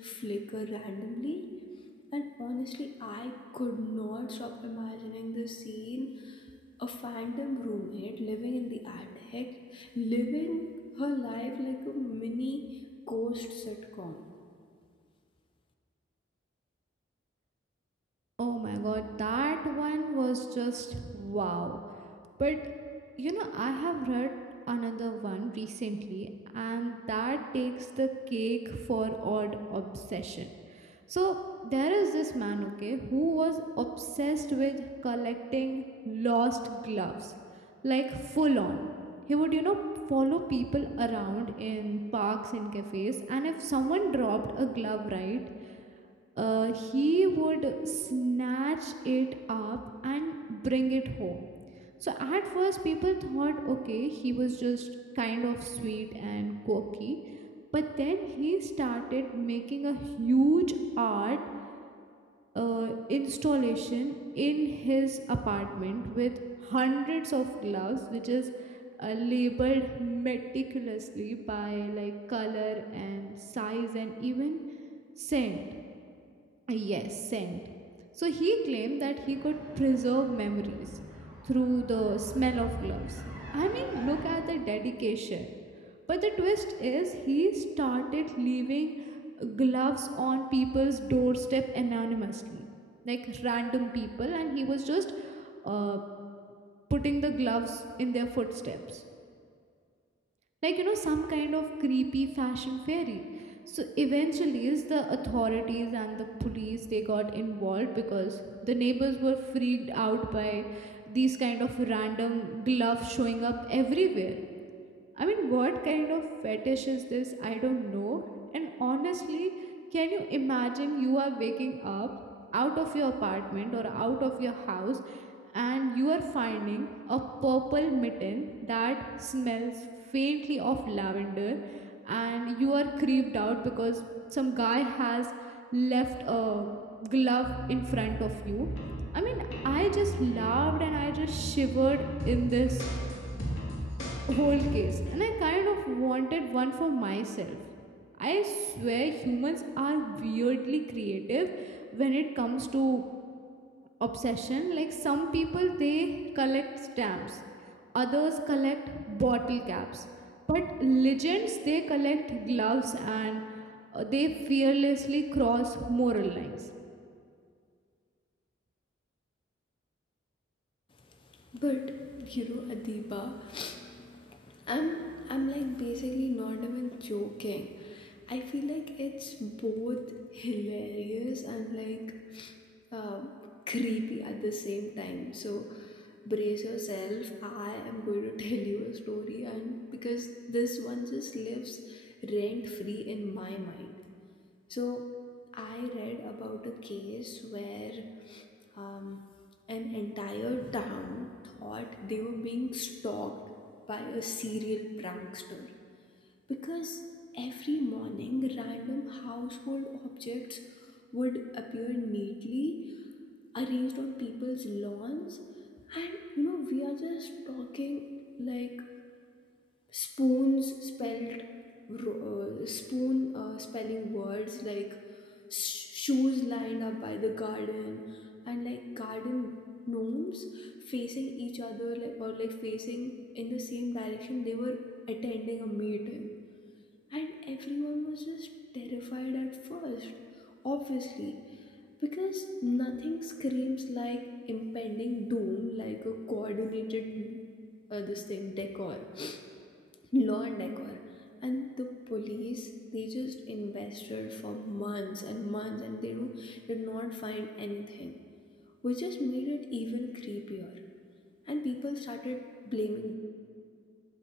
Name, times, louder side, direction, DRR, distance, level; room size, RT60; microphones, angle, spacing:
voice 1, 0.0-1.5 2.1-6.5 6.8-12.8 13.1-14.2 171.2-182.5 182.9-183.3 183.7-193.9 194.7-195.0 195.5-198.4 198.7-199.2 199.7-203.4 203.9-205.7 206.5-207.0 207.3-210.6 211.1-213.0 213.5-215.4 215.9-218.0 218.4-218.7 219.9-221.4 221.9-225.0 225.5-229.6 229.9-234.8 235.1-236.3 237.1-238.5 238.7-240.1 240.6-241.4 242.0-247.4 247.9-249.4 250.1-251.0 251.4-258.2 258.8-260.8 261.5-263.1, left 1 dB, 25° left, 6 dB, 0.5 m, -35 dB
voice 2, 18.4-21.8 22.4-22.6 23.2-24.3 24.7-26.3 26.5-30.5 30.8-31.4 31.6-37.3 37.8-38.8 39.3-39.8 40.1-45.4 46.4-49.8 50.0-51.4 52.0-54.9 55.2-57.2 57.7-61.4 62.5-66.3 66.6-74.6 75.2-75.6 76.7-77.6 78.2-80.9 81.5-83.2 83.5-85.5 86.1-92.7 93.0-96.0 96.9-99.0 100.6-114.4 115.2-118.2 118.5-119.5 119.9-122.1 122.5-125.2 125.5-129.7 130.1-134.0 134.3-136.7 137.0-138.7 139.1-142.8 144.3-147.6 148.2-153.0 154.0-156.6 157.0-157.4 157.9-160.0 160.5-163.7 163.9-166.6, right 3 dB, 35° right, 9 dB, 0.3 m, -30 dB
sound 1, 79.2-84.2, equal, 20° right, 2.2 m, -42 dB
sound 2, 137.4-145.1, equal, 90° left, 2.5 m, -35 dB
12.0 x 11.0 x 2.9 m, 2.3 s
head